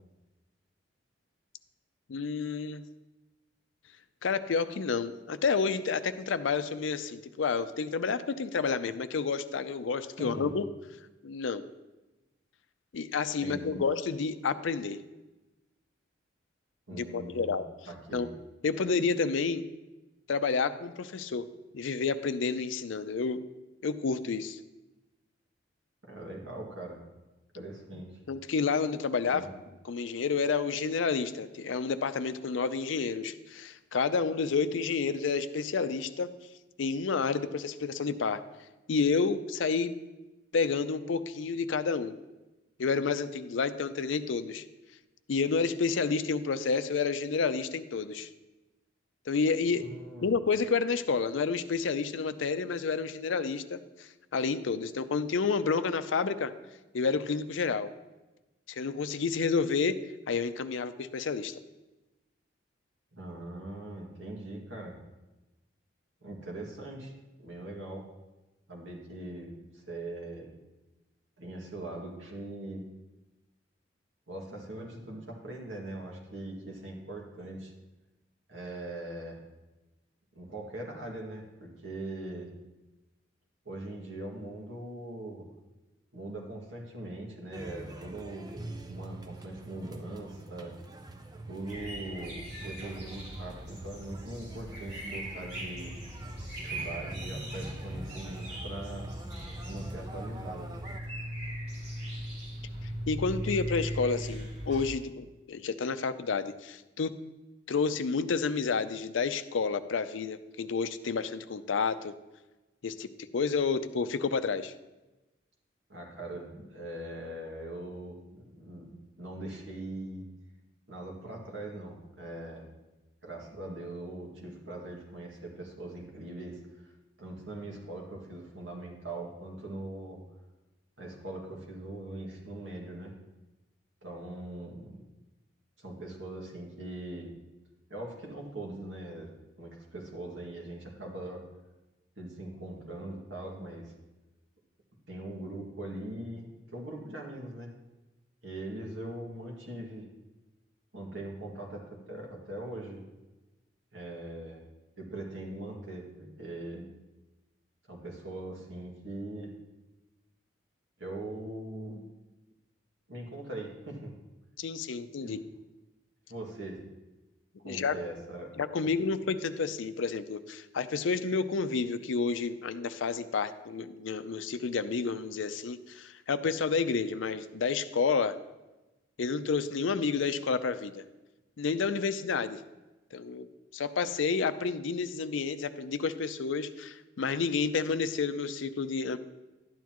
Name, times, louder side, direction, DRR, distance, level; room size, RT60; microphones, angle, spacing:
voice 1, 2.1-2.8 4.2-10.6 11.2-11.6 12.9-15.0 16.9-17.7 18.1-18.3 18.6-19.6 20.3-21.5 21.7-23.4 23.8-24.6 28.3-29.5 29.8-36.3 36.8-38.4 38.9-39.9 40.5-42.2 42.8-44.6 45.3-48.3 49.3-49.8 50.2-56.5 56.9-57.9 58.7-60.0 60.3-61.5 103.1-107.1 107.7-112.1 112.8-113.1 113.3-114.7 164.6-165.4 167.6-167.9 168.6-178.4 179.2-181.0 181.6-182.6 183.1-183.5 183.7-189.2, left 5 dB, 90° left, 12 dB, 0.5 m, -30 dB
voice 2, 10.2-10.5 13.4-13.8 16.9-17.6 17.9-18.3 26.0-27.0 27.5-28.1 29.3-29.5 49.7-50.3 63.1-65.0 66.2-67.1 67.4-68.1 68.7-70.5 71.4-72.8 74.3-77.7 78.5-79.4 80.3-82.5 83.7-85.5 86.1-88.6 88.8-90.8 91.5-95.9 96.5-99.1 99.6-100.8 115.9-120.3 120.9-122.7 123.2-126.9 127.2-130.2 131.0-133.2 134.0-135.0 135.8-137.3 137.9-139.3 139.6-141.4 142.2-143.9 145.1-147.7 148.4-150.1 150.9-153.0 153.9-154.6 155.0-156.9 157.9-159.5 161.0-162.0 163.1-164.1 165.2-165.4 166.3-166.8 167.6-168.6 169.0-169.1, right 1 dB, 85° right, -1 dB, 2.1 m, -41 dB
sound 1, 87.5-101.0, right 2 dB, 20° right, 0.5 m, -44 dB
sound 2, 91.7-104.9, right 1 dB, 55° right, 3.2 m, -39 dB
12.0 x 9.4 x 3.0 m, 1.1 s
head